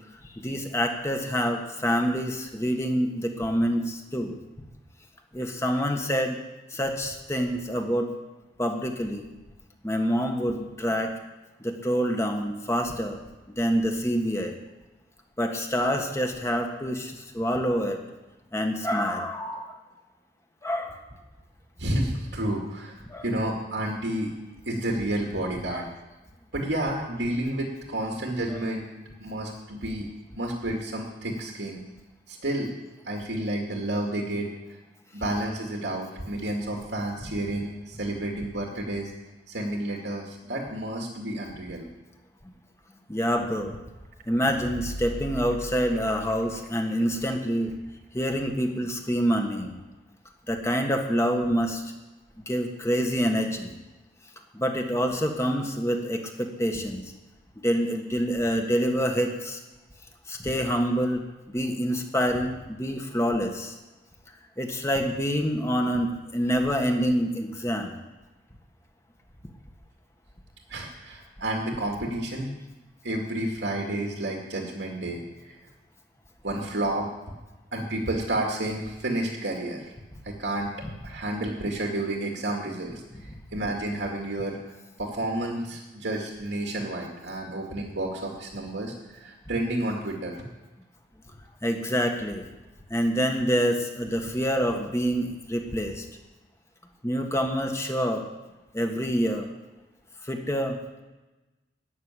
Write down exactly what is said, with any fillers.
These actors have families reading the comments too. If someone said such things about publicly, my mom would track the troll down faster than the C B I. But stars just have to swallow it and smile. True, you know, auntie is the real bodyguard. But yeah, dealing with constant judgment must be must build some thick skin. Still, I feel like the love they get balances it out. Millions of fans cheering, celebrating birthdays, sending letters. That must be unreal. Yeah, bro. Imagine stepping outside our house and instantly hearing people scream our name. The kind of love must give crazy energy. But it also comes with expectations. Del- del- uh, deliver hits, stay humble, be inspiring, be flawless. It's like being on a never ending exam. And the competition every Friday is like judgment day. One flop and people start saying finished career. I can't handle pressure during exam results. Imagine having your performance judged nationwide and opening box office numbers trending on Twitter. Exactly. And then there's the fear of being replaced. Newcomers show up every year, fitter,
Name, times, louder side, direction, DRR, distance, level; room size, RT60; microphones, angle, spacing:
voice 1, 0.3-4.4 5.3-6.4 6.7-8.1 8.6-9.3 9.8-11.1 11.6-13.2 13.6-14.5 15.4-18.0 18.5-19.8 20.6-20.9 23.1-23.2 25.7-25.8 28.5-28.6 43.1-43.8 44.3-47.7 48.1-49.8 50.5-51.8 52.5-53.8 54.5-57.0 57.6-59.6 60.3-63.7 64.6-67.9 91.6-92.5 92.9-96.0 97.0-98.2 98.7-99.5 100.2-100.8, equal, 15° left, 3 dB, 1.4 m, -26 dB
voice 2, 21.8-24.3 24.6-25.9 26.5-28.9 29.2-30.1 30.4-31.8 32.3-32.8 33.0-34.5 35.1-39.1 39.5-41.9 70.7-72.5 73.0-75.6 76.4-77.1 77.7-79.9 80.2-80.7 81.0-84.7 85.0-90.5, right 1 dB, 85° right, 0 dB, 2.2 m, -30 dB
sound 1, 44.1-47.0 47.3-47.4, right 1 dB, 45° right, 1.1 m, -39 dB
13.5 x 6.5 x 9.8 m, 1.1 s
head